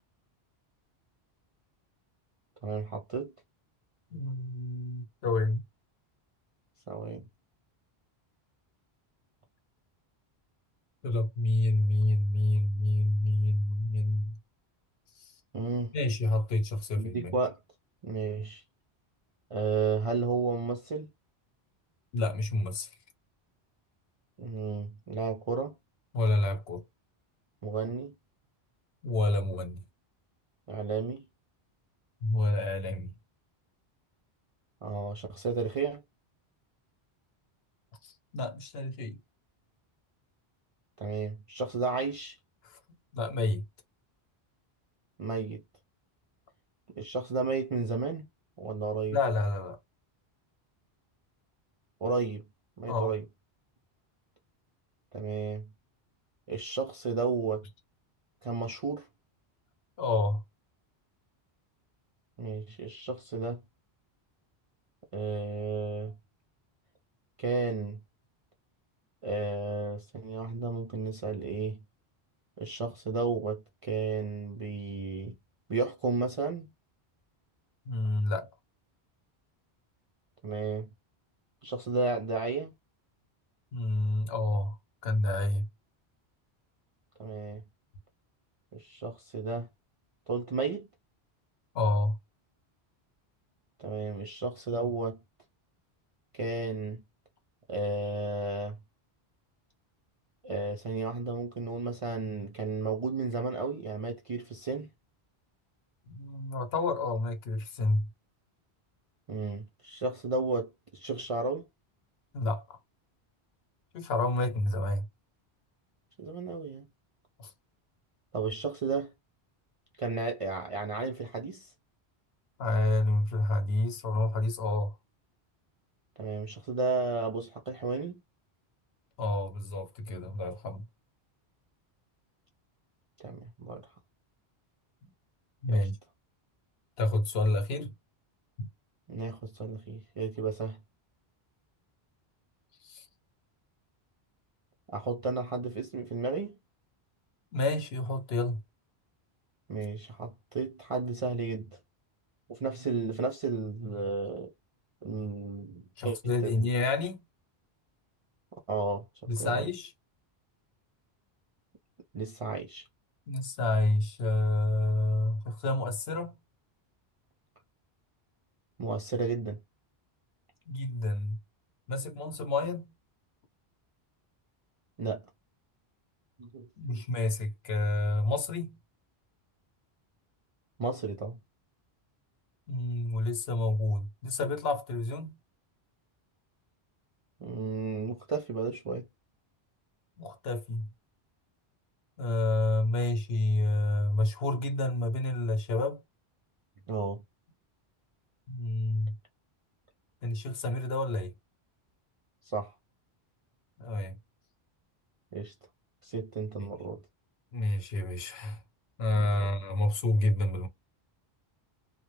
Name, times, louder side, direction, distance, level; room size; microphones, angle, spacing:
voice 1, 2.6-3.3 6.9-7.3 15.5-15.9 17.0-17.6 18.0-18.6 19.5-21.1 24.4-25.8 27.6-28.1 30.7-31.3 34.8-36.0 41.0-42.4 45.2-45.6 46.9-48.3 48.6-49.2 52.0-52.5 52.8-53.2 55.1-55.7 56.5-57.7 58.4-59.1 62.4-63.6 65.1-66.2 67.4-68.0 69.2-71.8 72.6-75.4 75.7-76.7 80.4-80.9 81.6-82.7 87.2-87.6 88.7-89.7 90.3-90.9 93.8-95.2 96.3-97.0 97.7-98.8 100.4-104.9 109.3-111.7 116.2-116.9 118.3-119.1 120.0-121.7 126.2-128.2 133.2-133.8 135.7-135.9 139.1-140.8 144.9-146.6 149.7-151.8 152.5-154.5 155.0-156.7 158.7-159.1 159.4-159.7 162.1-162.9 168.8-169.6 175.0-175.2 176.4-177.0 180.8-181.4 187.4-189.1 196.9-197.2 202.4-202.7 205.3-205.5 206.0-207.0 209.2-209.3, right 4 dB, 50° right, 0.4 m, -33 dB
voice 2, 4.1-5.6 11.0-14.4 15.2-15.3 15.9-17.3 22.1-22.9 26.1-26.8 29.0-29.8 32.2-33.2 38.0-39.2 43.1-43.6 49.1-49.8 52.9-53.1 60.0-60.4 77.9-78.5 83.7-84.8 85.0-85.7 91.7-92.2 106.0-108.1 112.3-112.8 113.9-115.1 117.4-117.5 122.6-124.9 129.2-130.9 135.0-135.1 135.6-136.0 137.0-138.0 138.6-138.7 142.8-143.1 147.5-148.6 156.0-157.2 159.3-159.9 163.3-166.4 170.7-171.4 171.9-172.9 176.8-178.8 182.7-185.4 190.2-190.9 192.2-196.0 198.5-199.2 200.2-201.3 203.8-204.2 206.6-206.7 207.5-208.6 209.0-210.7, left 2 dB, 75° left, 0.9 m, -29 dB
2.3 x 2.1 x 3.0 m
omnidirectional pair, 1.1 m